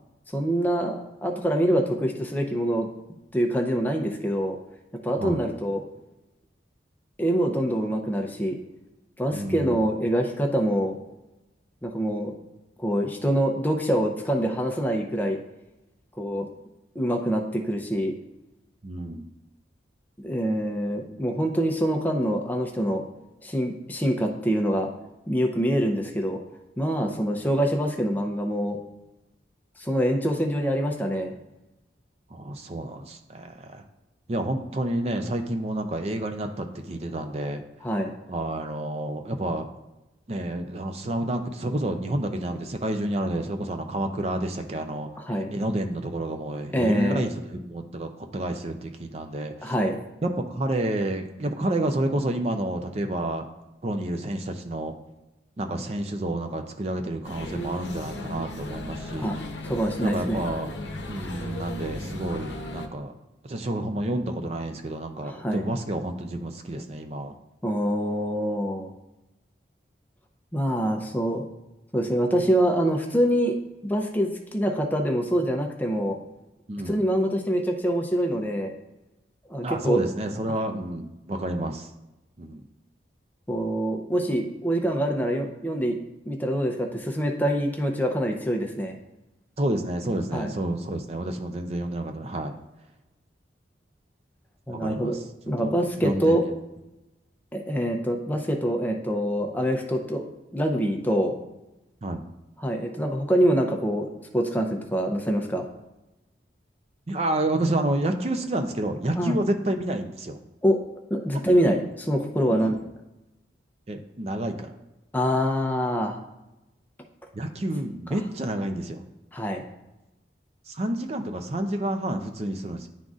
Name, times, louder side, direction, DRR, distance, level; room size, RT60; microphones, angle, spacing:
voice 1, 0.3-2.9 3.3-4.6 5.0-5.8 7.2-8.6 9.2-11.0 11.8-12.3 12.8-15.4 16.2-16.5 17.0-18.1 20.2-23.0 23.4-24.9 25.3-26.4 26.8-28.8 29.8-31.3 37.8-38.1 45.2-45.5 46.7-47.2 49.6-50.0 59.2-59.4 59.6-60.4 65.2-65.6 67.6-68.9 70.5-71.4 71.9-73.6 73.8-76.2 76.9-78.7 79.5-80.0 83.5-86.0 86.3-89.0 90.3-90.5 94.7-95.2 95.5-96.4 97.5-100.2 100.5-101.4 102.6-105.6 109.2-109.4 110.6-110.8 111.1-112.8 115.1-116.2 118.1-118.2 119.3-119.6, equal, 10° left, 2 dB, 0.6 m, -25 dB
voice 2, 9.3-9.8 18.8-19.3 32.3-33.8 34.3-37.6 38.3-39.7 40.3-49.7 50.2-53.4 53.8-54.9 55.6-59.3 60.0-60.7 61.1-63.1 63.4-67.3 76.7-77.1 79.6-81.9 82.4-82.6 89.6-92.6 94.7-95.2 95.6-95.7 96.0-96.5 102.0-102.2 107.1-110.4 111.3-111.4 112.5-112.8 113.9-114.7 117.3-119.0 120.7-122.9, right 1 dB, 35° right, 6 dB, 0.5 m, -29 dB
sound 1, 57.2-62.9, left 1 dB, 80° left, 0.7 m, -35 dB
10.5 x 3.8 x 2.4 m, 0.97 s
head